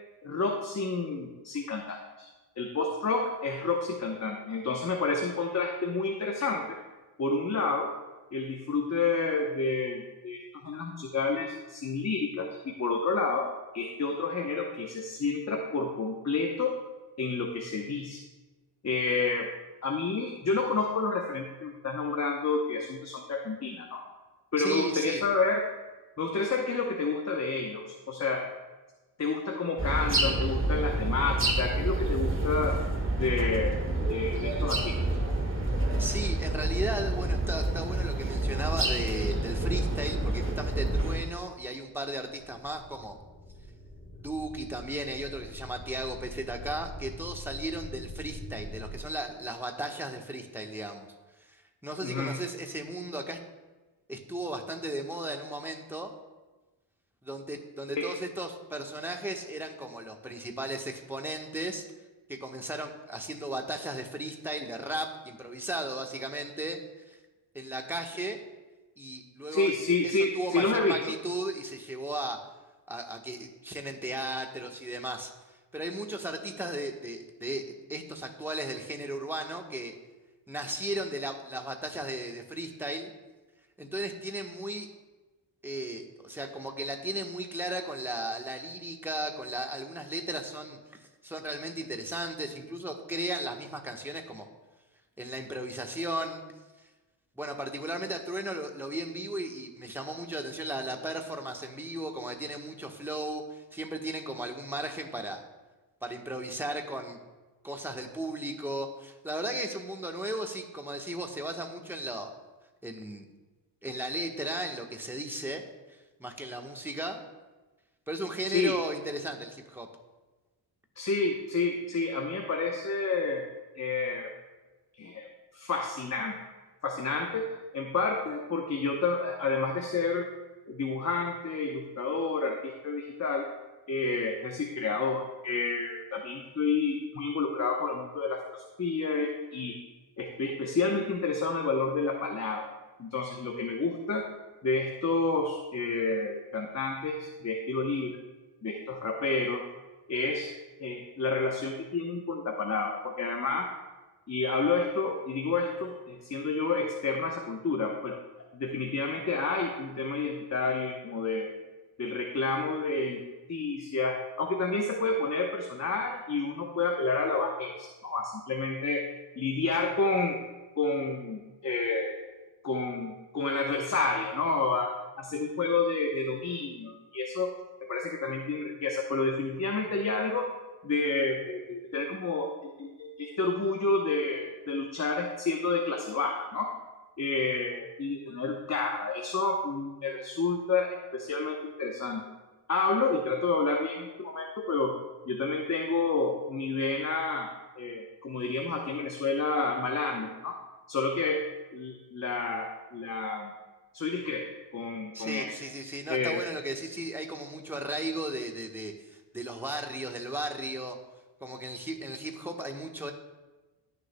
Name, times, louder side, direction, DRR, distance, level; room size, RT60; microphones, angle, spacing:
voice 1, 0.2-2.3 2.6-6.8 7.2-7.9 8.3-13.5 13.7-16.7 17.2-18.2 18.8-19.5 19.8-24.0 24.5-25.6 26.2-28.5 29.2-32.8 33.2-33.7 34.1-34.9 52.0-52.3 69.5-71.2 118.5-118.7 121.0-123.4 123.8-124.3 125.0-125.3 125.5-126.3 126.8-130.3 130.7-133.4 133.9-139.7 140.2-142.7 143.0-144.2 144.6-148.2 148.6-149.6 150.1-150.5 150.8-153.7 154.3-158.2 158.5-161.5 162.0-163.2 163.5-169.0 169.4-170.4 170.8-172.1 172.6-177.5 177.9-180.5 180.8-182.5 182.8-186.7 187.2-192.2 192.7-194.9 195.3-197.5 197.8-200.5 200.9-201.4 201.7-203.5 203.9-204.5 204.7-205.6 206.1-206.4, left 4 dB, 35° left, 2 dB, 0.9 m, -30 dB
voice 2, 24.6-25.2 36.0-43.2 44.1-51.1 51.4-53.4 54.1-56.1 57.2-61.9 62.3-66.8 67.1-67.2 67.5-68.4 69.0-69.7 70.0-72.5 72.9-75.3 75.7-77.6 77.9-79.9 80.5-83.1 83.8-84.9 85.6-94.5 95.2-96.4 97.4-105.4 106.0-107.2 107.6-112.3 112.8-113.2 113.8-115.6 115.9-117.2 118.1-119.9 205.1-211.0 211.4-213.1, right 1 dB, 5° right, 3 dB, 1.1 m, -36 dB
sound 1, 29.8-41.2, right 1 dB, 25° right, 1.6 m, -28 dB
sound 2, 42.3-49.0, left 1 dB, 20° left, 1.9 m, -44 dB
19.0 x 6.9 x 2.2 m, 1.2 s
cardioid pair, 90°, 46 cm